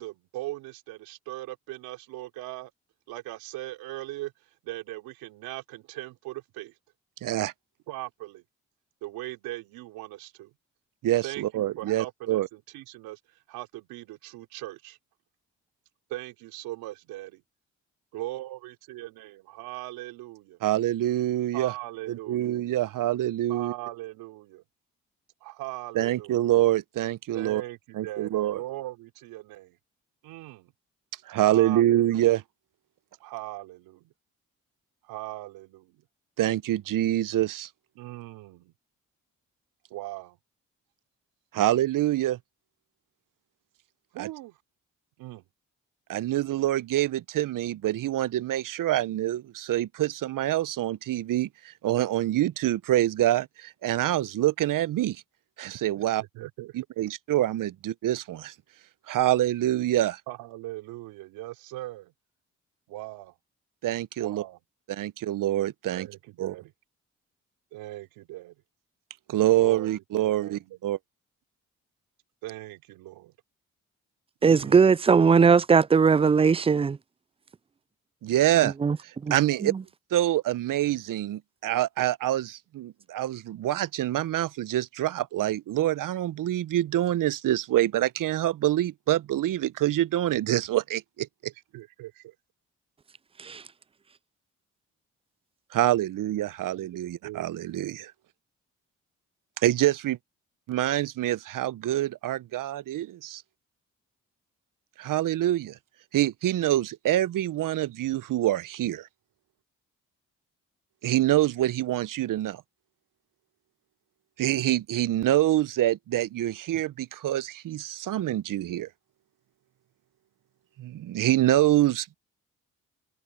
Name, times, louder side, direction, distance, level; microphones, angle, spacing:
voice 1, 0.0-2.7 3.1-6.7 7.9-8.4 9.0-10.5 11.2-15.0 16.1-17.4 18.1-20.6 21.5-22.5 23.5-24.6 25.4-26.4 27.3-29.8 30.2-30.7 31.4-32.2 33.2-34.1 35.0-36.0 38.0-38.7 39.9-40.4 44.1-44.6 45.2-45.4 56.0-56.8 60.3-62.1 62.9-63.3 64.2-64.6 65.9-66.7 67.7-68.5 69.5-70.8 72.4-73.3 74.4-75.0 79.4-79.7 91.7-92.3 96.7-97.6, right 17 dB, 85° right, 4.0 m, -40 dB
voice 2, 7.2-7.5 11.0-12.5 20.6-21.7 22.1-23.7 25.9-27.6 27.9-28.6 31.3-32.4 36.4-37.7 41.5-42.4 44.2-44.3 46.1-55.2 55.6-56.2 56.7-58.5 59.1-60.2 63.8-64.4 64.9-66.1 66.4-66.5 69.3-71.0 78.2-78.7 79.0-79.7 80.1-91.5 95.7-98.1 99.6-100.2 100.7-103.4 105.0-105.8 106.1-109.1 111.0-112.6 114.4-118.9 120.8-122.1, right 14 dB, 65° right, 0.9 m, -26 dB
voice 3, 74.4-77.0 78.6-79.0 79.2-79.3 79.6-79.8 93.4-93.6, right 5 dB, 20° right, 0.3 m, -20 dB
hypercardioid pair, 50°, 35 cm